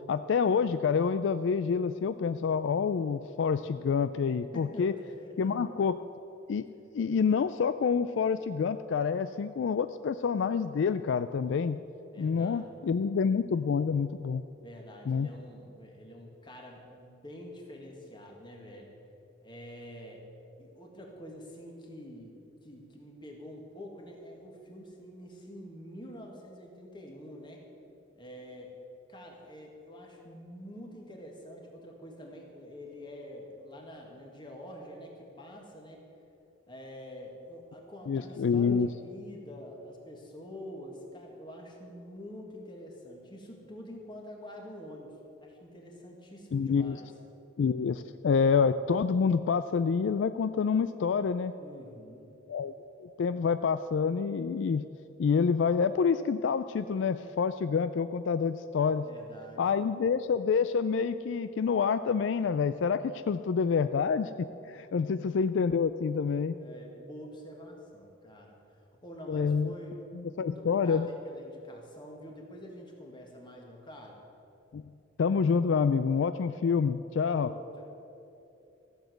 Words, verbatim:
Até hoje, cara, eu ainda vejo ele assim, eu penso, ó, ó o Forrest Gump aí, porque, porque marcou. E, e, e não só com o Forrest Gump, cara, é assim com outros personagens dele, cara, também. Não, ele é muito bom, ele é muito bom. Verdade, ele é né? um, ele é um cara bem diferenciado, né, velho? É, e outra coisa, assim, que, que, que me pegou um pouco, né, é o filme se inicia em mil novecentos e oitenta e um, né? É, cara, é, eu acho muito interessante. Outra coisa também, ele é lá na, na Geórgia, né, que passa, né, é, a contar a Isso, história de isso. vida, as pessoas, cara, eu acho muito interessante. Isso tudo enquanto aguarda um ônibus. Acho interessantíssimo Isso, demais. isso. É, ó, todo mundo passa ali e ele vai contando uma história, né? Uhum. O tempo vai passando e, e, e ele vai. É por isso que dá o título, né? Forrest Gump, o contador de histórias. Verdade. Aí deixa, deixa meio que, que no ar também, né, velho? Será que aquilo tudo é verdade? Eu não sei se você entendeu assim também. É, boa observação, cara. Ou não, mas foi. Essa Muito história. obrigado aí pela indicação, viu? Depois a gente conversa mais, meu caro. Tamo junto, meu amigo. Um ótimo filme. Tchau. Tchau.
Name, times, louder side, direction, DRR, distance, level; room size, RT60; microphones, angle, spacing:
voice 1, 0.1-4.9 5.4-6.0 6.5-6.6 6.9-11.8 12.2-14.4 15.1-15.3 38.1-38.9 46.5-47.0 47.6-51.5 52.5-52.7 53.0-54.9 55.2-59.1 59.6-64.3 64.7-66.5 69.3-69.7 70.4-71.1 74.7-74.8 75.2-77.5, left 6 dB, 65° left, 12 dB, 0.3 m, -27 dB
voice 2, 4.5-4.9 5.2-5.5 12.1-13.0 14.6-18.9 19.4-20.2 20.6-22.3 22.6-27.6 28.2-28.7 29.1-36.0 36.7-47.1 51.6-52.3 58.9-59.6 66.6-70.0 70.3-74.2 77.3-77.8, equal, 25° left, 0 dB, 1.9 m, -47 dB
14.5 x 7.2 x 7.9 m, 2.8 s
head